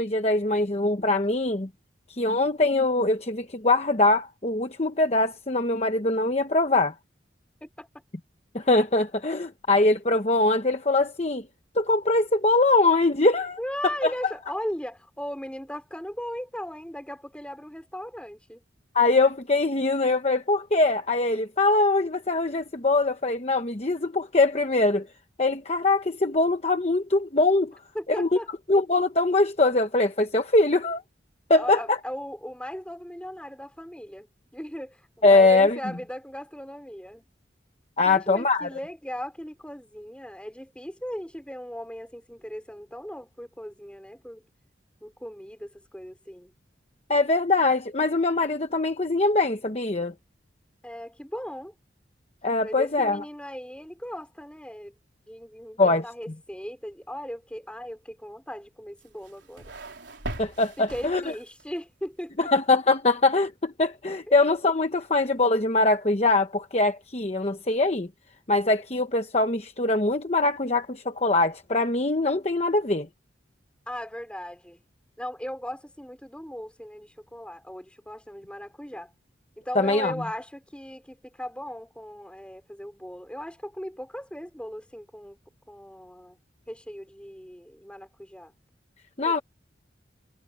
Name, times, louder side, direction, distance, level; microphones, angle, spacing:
voice 1, 0.0-1.7 2.1-6.9 8.5-11.5 11.7-13.6 14.0-14.1 18.9-25.1 25.4-27.7 28.2-28.3 28.7-31.0 31.5-32.0 35.2-35.8 38.0-38.7 47.1-50.1 52.4-53.2 55.8-56.0 60.4-61.2 62.4-68.1 68.5-73.1 79.7-80.1 89.2-89.4, left 2 dB, 35° left, 1.0 m, -22 dB
voice 2, 13.6-18.6 27.9-28.5 31.6-37.2 38.0-44.4 45.0-46.5 50.8-51.7 52.6-54.9 55.3-59.7 60.8-62.5 64.3-64.4 73.9-74.8 75.2-79.1 79.6-85.4 85.7-86.4 86.7-88.5 89.2-89.4, equal, 5° left, 4.9 m, -38 dB
sound 1, 59.0-61.7, right 2 dB, 70° right, 4.2 m, -40 dB
head